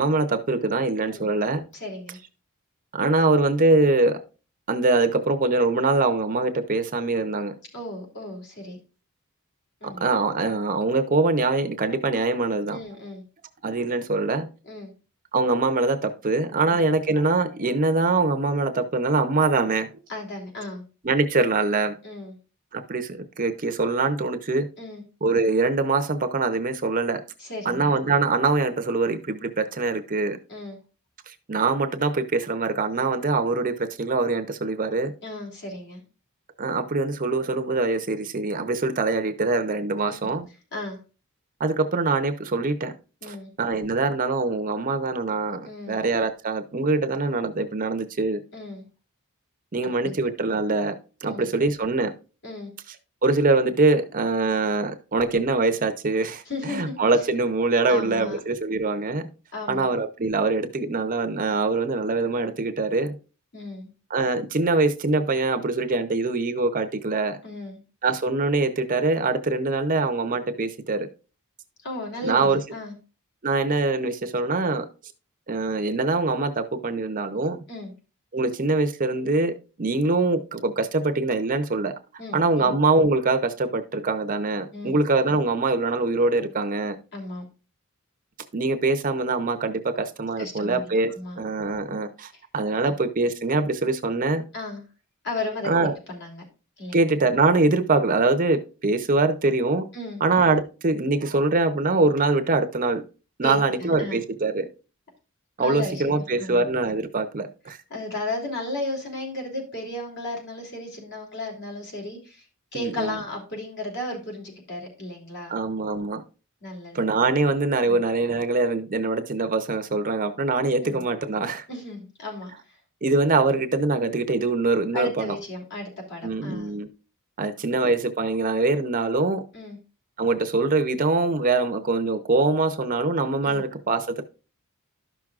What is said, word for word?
மேல தப்பு இருக்கு தான், இல்லன்னு சொல்லல. சரிங்க. ஆனா அவர் வந்து அந்த அதுக்கப்புறம் கொஞ்சம் ரொம்ப நாள் அவங்க அம்மாகிட்ட பேசாமயே இருந்தாங்க. ஓ! ஓ! சரி. அ ம். அ அவங்க கோவம் நியாயம் கண்டிப்பா நியாயமானது தான். ம், ம். அது இல்லன்னு சொல்லல. ம். அவங்க அம்மா மேல தான் தப்பு. ஆனா ம். எனக்கு என்னன்னா, என்னதான் அவங்க அம்மா மேல தப்பு இருந்தாலும் அம்மா தானே! அதானே. ஆ. மன்னிச்சிரலாம்ல. ம். அப்படி சொ கே கே சொல்லலான்னு தோணுச்சு. ம். ஒரு இரண்டு மாசம் பக்கம் நான் எதுவுமே சொல்லல. அண்ணா சரிங்க. வந்து ஆனா அண்ணாவும் என்கிட்ட சொல்லுவாரு. "இப்படி இப்படி பிரச்சனை இருக்கு." ம். நான் மட்டும் தான் போய் பேசுற மாரி இருக்கு. அண்ணா வந்து அவருடைய பிரச்சனைகள அவரு என்ட்ட சொல்லிப்பாரு. ஆ சரிங்க. அ அப்படி வந்து சொல்ல சொல்லும்போது, "ஐயோ! சரி, சரி." அப்படி சொல்லி தலையாட்டிட்டு தான் இருந்தேன் இரண்டு ம்ஹ்ம். மாசம். ஆ. அதுக்கப்புறம் நானே ப் சொல்லிட்டேன். ம். "அ என்னதான் இருந்தாலும் உங்க அம்மா தானண்ணா. ம். வேற யாராச்சா? உங்ககிட்ட தானே நடந்து இப்படி நடந்துச்சு. ம். நீங்க மன்னிச்சு அப்படின்னு. விட்டுறலாம்ல." அப்படி ம். சொல்லி சொன்னேன். ம். ஒரு சிலர் வந்துட்டு, "அ உனக்கு என்ன வயசாச்சு? முளைச்சு இன்னும் மூணு இடம் விடல." ஆமா, அப்படின்னு சொல்லி சொல்லிருவாங்க. ஆனா ஆமா. அவர் அப்படி இல்ல. அவர் எடுத்துக்கிட்டு நல்லா அ அவர் வந்து நல்ல விதமா எடுத்துக்கிட்டாரு. ம். அ சின்ன வயசு சின்ன பையன் அப்படி சொல்லிட்டு என்ட்ட எதுவும் ஈகோ காட்டிக்கல. ம். நான் சொன்னோனே ஏத்துக்கிட்டாரு. அடுத்த ரெண்டு நாள்ல அவங்க அம்மாட்ட பேசிட்டாரு. ஓ! நான் நல்லதுங்க. ஒரு சி ஆ. நான் என்ன விஷயம் சொன்னேன்னா, அ என்னதான் உங்க அம்மா தப்பு பண்ணியிருந்தாலும், ம். உங்களுக்கு சின்ன வயசுல இருந்து நீங்களும் க கஷ்டப்பட்டீங்க தான் இல்லன்னு சொல்லல. ம். ஆனா உங்க ம். அம்மாவும் உங்களுக்காக கஷ்டப்பட்டுருக்காங்க தானே! ம். உங்களுக்காக தானே உங்க அம்மா இவ்வளோ நாள் உயிரோட இருக்காங்க. ஆமா. நீங்க பேசாம இருந்தா அம்மா கண்டிப்பா கஷ்டமா இருக்கும்ல. கஷ்டமா இருக்கும். பேஸ் ஆமா. அ, அ, அ. அதனால போய் பேசுங்க அப்படி சொல்லி சொன்னேன். ஆ. அவரும் அத ஆனா கேட்டு பண்ணாங்க. இல்லைங்களா? கேட்டுட்டாரு. நானும் எதிர்பார்க்கல. அதாவது பேசுவாரு தெரியும். ம். ஆனா அடுத்து இன்னைக்கு சொல்றேன் அப்டின்னா, ஒரு நாள் விட்டு அடுத்த நாள், நாளான்னைக்கு பேசுறேன். அவரு ஆ. பேசிட்டாரு. அவ்ளோ நல்ல சீக்கிரமா விஷயம். ஆ. பேசுவாருன்னு நான் எதிர்பார்க்கல. அதுதான். அதாவது நல்ல யோசனைங்கிறது பெரியவங்களா இருந்தாலும் சரி, சின்னவங்களா இருந்தாலும் சரி, ம், ம். கேட்கலாம் அப்படிங்கிறத அவர் புரிஞ்சுக்கிட்டாரு. இல்லைங்களா? ஆமா, ஆமா. இப்ப நல்லது. நானே வந்து நெறைய ம். நெறைய நேரங்கள்ல என் என்னோட சின்ன பசங்க சொல்றாங்க அப்டின்னா, நானே ஏத்துக்க ம். மாட்டேன் தான். ஆமா. இது வந்து அவர்கிட்ட இருந்து நான் கத்துக்கிட்ட இது இன்னொரு இன்னொரு அடுத்த பாடம். விஷயம். அடுத்த பாடம். ம், ஆ. ம். அது சின்ன வயசு பையங்களாவே இருந்தாலும், ம். அவங்கட்ட சொல்ற விதம் வேற மா கொஞ்சம் கோவமா சொன்னாலும் நம்ம மேல ம். இருக்க பாசத்த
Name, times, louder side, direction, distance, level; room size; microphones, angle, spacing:
voice 1, 0.0-1.6 2.9-4.2 4.7-7.5 9.8-12.8 13.6-14.5 15.3-19.9 21.0-22.0 22.7-24.7 25.2-27.2 27.6-30.4 31.3-35.1 36.6-40.5 41.6-42.9 43.3-48.4 49.7-50.9 51.2-52.1 53.2-59.2 59.7-63.2 64.1-67.4 68.0-71.1 72.2-72.6 73.4-74.9 75.5-77.6 78.3-81.9 82.3-87.0 88.5-94.4 95.7-95.9 96.9-99.8 100.2-103.0 103.4-104.7 105.6-107.8 112.7-113.2 115.5-116.2 116.9-121.7 123.0-125.4 126.2-126.9 127.4-129.4 130.2-134.2, right 3 dB, 40° right, 0.7 m, -23 dB
voice 2, 1.7-2.2 7.7-8.8 9.8-10.0 12.7-13.2 14.6-14.9 16.6-16.8 20.1-20.8 22.0-22.4 24.8-25.0 27.4-27.9 30.5-30.8 35.2-36.0 40.1-40.3 40.7-41.0 43.2-43.5 45.7-46.0 48.5-48.8 50.0-50.2 51.2-51.5 52.4-52.7 56.5-57.0 57.9-58.4 59.5-59.9 63.5-63.9 67.4-67.8 71.8-72.9 77.7-77.9 82.2-82.7 84.7-85.0 87.1-87.4 90.4-91.4 92.3-92.4 92.8-92.9 94.5-94.8 95.2-96.4 96.8-97.0 99.9-100.2 103.4-104.2 105.6-106.6 107.9-112.5 112.7-115.5 116.6-117.0 117.9-118.0 120.8-121.0 121.7-122.8 124.9-126.8 129.5-129.8 133.4-133.7, left 2 dB, 50° left, 3.4 m, -35 dB
12.5 x 6.0 x 2.5 m
head